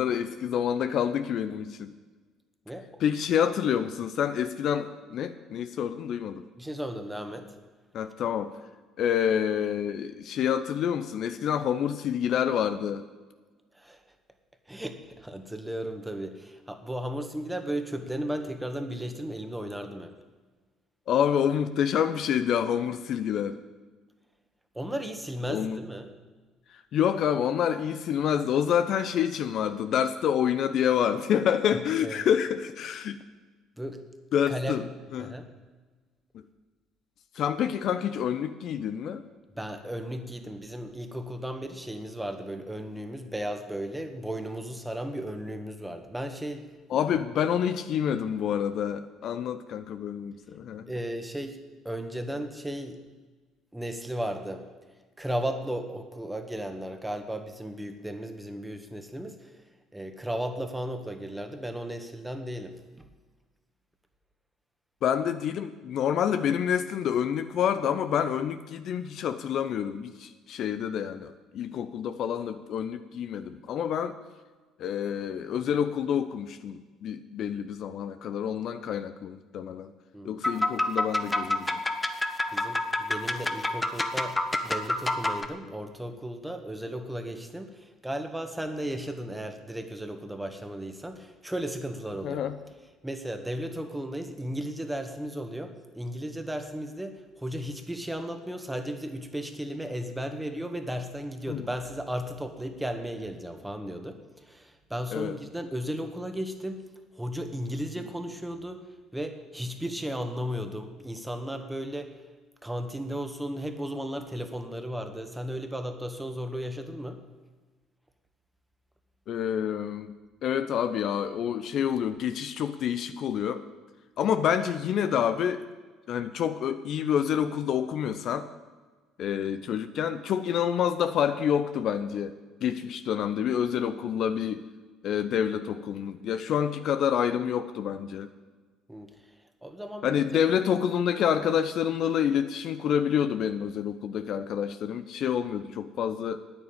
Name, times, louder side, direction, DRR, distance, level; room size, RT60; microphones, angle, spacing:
voice 1, 0.0-1.9 3.0-6.4 7.9-8.5 9.0-13.0 21.1-23.6 25.5-25.8 26.9-33.2 34.3-35.4 37.4-39.2 46.9-50.9 65.0-74.2 74.8-79.9 80.2-81.8 92.2-92.6 101.5-101.7 105.1-105.4 119.3-120.1 120.4-123.6 124.2-125.6 126.1-128.5 129.2-134.6 135.0-138.3 140.0-146.4, left 9 dB, 55° left, 10 dB, 0.6 m, -28 dB
voice 2, 6.6-7.5 13.8-14.0 14.7-20.1 24.7-26.1 31.7-32.2 33.8-34.0 34.5-34.8 35.2-35.5 39.6-46.6 50.9-51.6 51.8-53.0 53.7-54.6 55.2-59.4 59.9-63.0 80.1-80.4 82.5-92.4 93.0-104.2 104.4-106.8 107.2-108.8 109.1-112.1 112.6-117.2 138.9-139.1 139.6-140.4, equal, 5° right, 7 dB, 1.7 m, -35 dB
sound 1, 80.4-85.4, left 1 dB, 15° left, 1.2 m, -28 dB
9.5 x 9.3 x 8.8 m, 1.3 s
hypercardioid pair, 55°, 0 cm